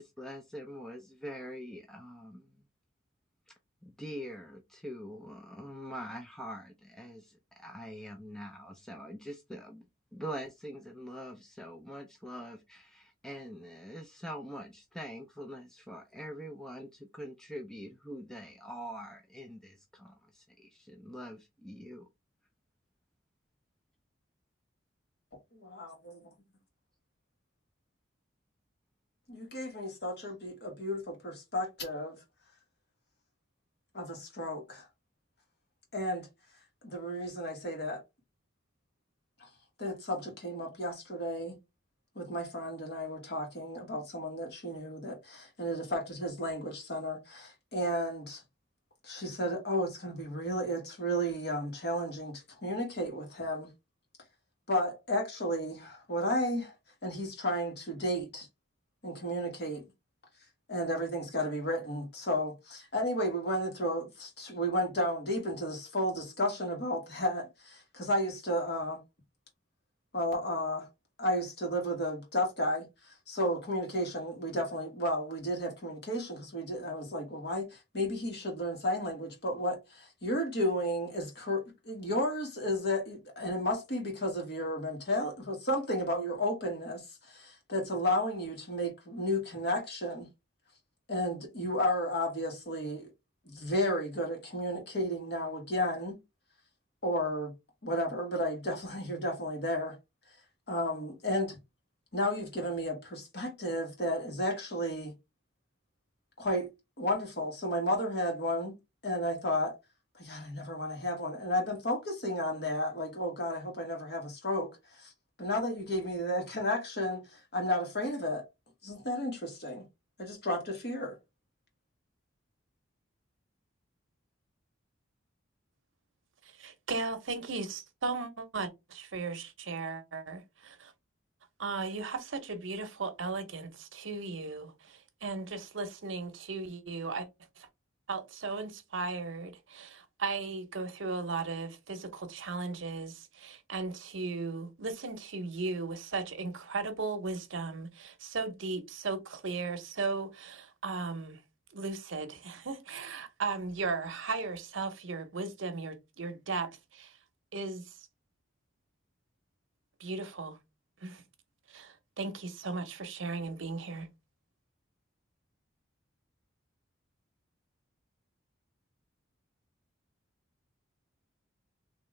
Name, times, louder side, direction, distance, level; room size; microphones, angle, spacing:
voice 1, 0.0-2.5 3.8-9.9 10.1-22.1, equal, 5° left, 0.4 m, -44 dB
voice 2, 25.8-26.2 29.3-32.2 33.9-34.9 35.9-36.3 36.8-38.0 39.4-39.5 39.8-41.6 42.1-48.4 49.0-53.7 54.7-56.7 57.0-58.5 59.0-59.8 60.7-69.0 70.1-70.9 71.2-72.8 73.3-77.7 77.9-87.0 87.3-90.3 91.1-93.1 93.5-96.2 97.0-97.5 97.8-100.0 100.7-101.6 102.1-105.1 106.4-106.7 107.0-108.7 109.0-109.7 110.2-114.7 115.0-115.1 115.4-117.2 117.5-118.4 118.8-119.8 120.2-121.1, equal, 55° left, 1.5 m, -33 dB
voice 3, 126.4-130.9 131.6-137.3 137.6-137.7 138.1-151.4 151.7-157.2 157.5-158.1 160.0-160.6 161.0-161.2 161.7-164.1, right 4 dB, 85° right, 0.8 m, -36 dB
3.6 x 2.8 x 3.2 m
head